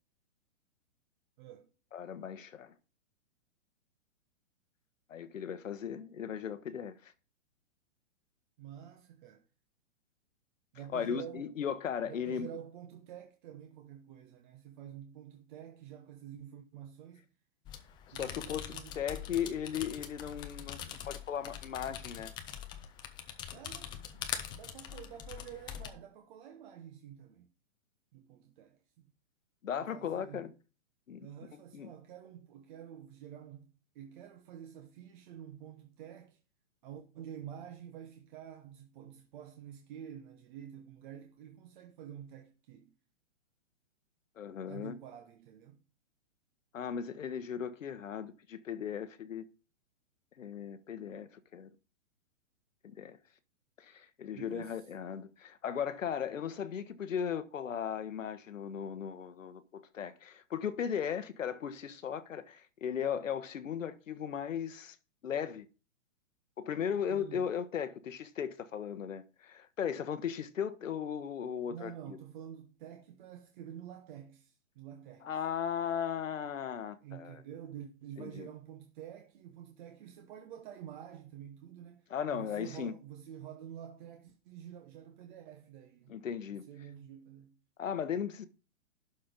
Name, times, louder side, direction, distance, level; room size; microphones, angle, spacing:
voice 1, 1.4-1.7 8.6-9.5 10.7-11.5 12.0-17.3 18.1-19.0 23.5-27.5 28.1-29.1 29.8-30.5 31.2-36.4 36.8-43.0 44.7-45.8 54.3-54.9 67.1-67.5 71.7-75.4 77.0-86.2 86.5-87.6, right 10 dB, 40° right, 1.0 m, -49 dB
voice 2, 1.9-2.7 5.1-7.1 10.9-12.5 18.2-18.6 18.9-22.3 29.6-30.5 31.1-31.3 31.7-31.9 44.4-45.0 46.7-49.5 50.4-51.7 52.8-53.2 53.8-65.0 65.2-65.7 66.6-72.2 75.2-77.4 78.2-78.5 82.1-82.9 86.1-86.6 87.8-88.5, left 8 dB, 90° left, 1.2 m, -37 dB
sound 1, 17.7-25.9, left 9 dB, 10° left, 0.6 m, -43 dB
11.5 x 4.3 x 5.2 m
hypercardioid pair, 145°, 38 cm